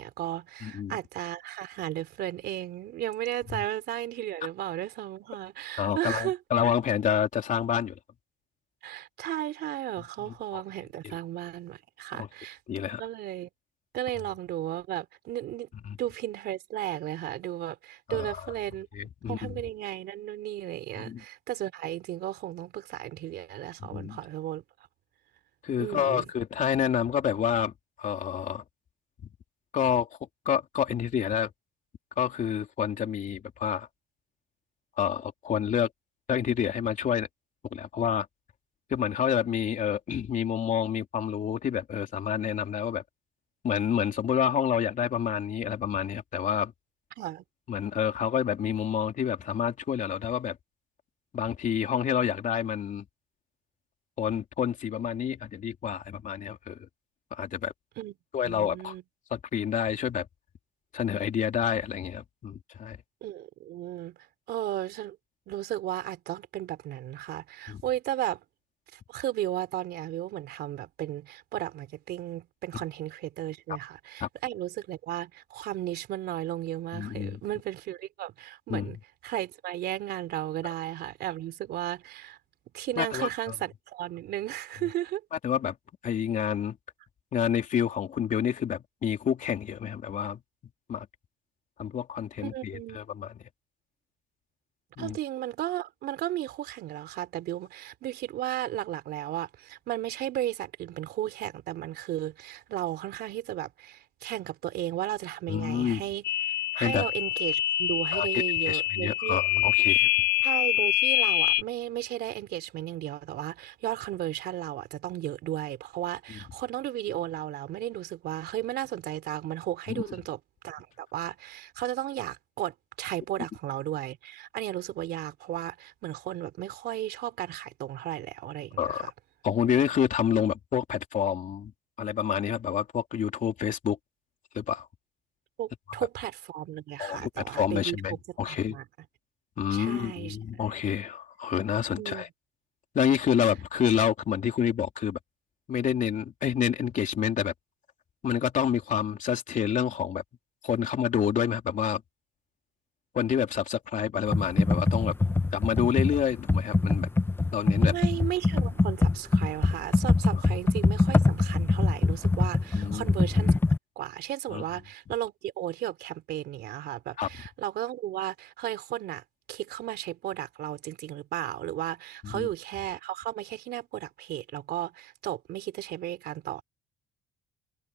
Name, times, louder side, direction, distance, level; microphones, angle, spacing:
voice 1, 0.0-6.4 6.6-6.7 8.8-12.6 13.0-13.5 13.9-15.7 16.0-18.9 19.3-24.6 25.8-26.3 47.2-47.4 58.0-58.1 58.4-59.0 63.2-64.2 64.5-65.2 65.5-68.4 68.9-79.0 79.2-82.4 82.7-85.2 92.4-93.0 95.0-109.4 110.4-120.4 120.6-129.1 135.6-138.2 138.5-138.8 139.7-140.4 142.0-142.2 157.9-163.6 163.9-169.2 169.5-176.6, right 13 dB, 70° right, 3.3 m, -34 dB
voice 2, 0.6-1.0 3.5-3.6 5.8-8.0 10.3-10.6 11.0-11.1 12.2-12.3 12.7-13.0 15.8-16.0 18.1-18.4 18.9-19.6 21.0-21.2 23.8-24.2 25.6-27.7 28.0-28.6 29.7-30.1 30.4-31.5 32.2-33.9 35.0-35.9 36.3-37.3 37.7-38.3 38.9-43.0 43.6-46.7 47.7-50.6 51.3-53.0 54.2-56.9 57.3-57.7 58.3-58.9 59.3-60.3 60.9-63.0 67.7-67.8 74.2-74.3 76.9-77.4 78.7-78.9 83.0-83.3 85.3-85.7 86.0-86.8 87.3-90.4 90.9-91.1 91.8-93.3 95.0-95.2 105.5-106.0 106.7-107.1 108.1-110.1 119.9-120.1 128.8-129.1 129.4-131.7 132.0-134.0 134.5-134.9 137.0-138.8 139.6-142.3 142.9-145.2 145.7-147.5 148.2-150.2 150.6-152.0 153.1-155.1 155.5-157.1 157.5-158.0 162.7-163.1 164.5-164.6 167.2-167.3 172.2-172.5, left 8 dB, 50° left, 3.4 m, -28 dB
sound 1, 106.2-111.6, left 15 dB, 70° left, 1.7 m, -25 dB
Computer keyboard, 154.3-163.8, left 3 dB, 15° left, 0.9 m, -24 dB
cardioid pair, 110°, 17 cm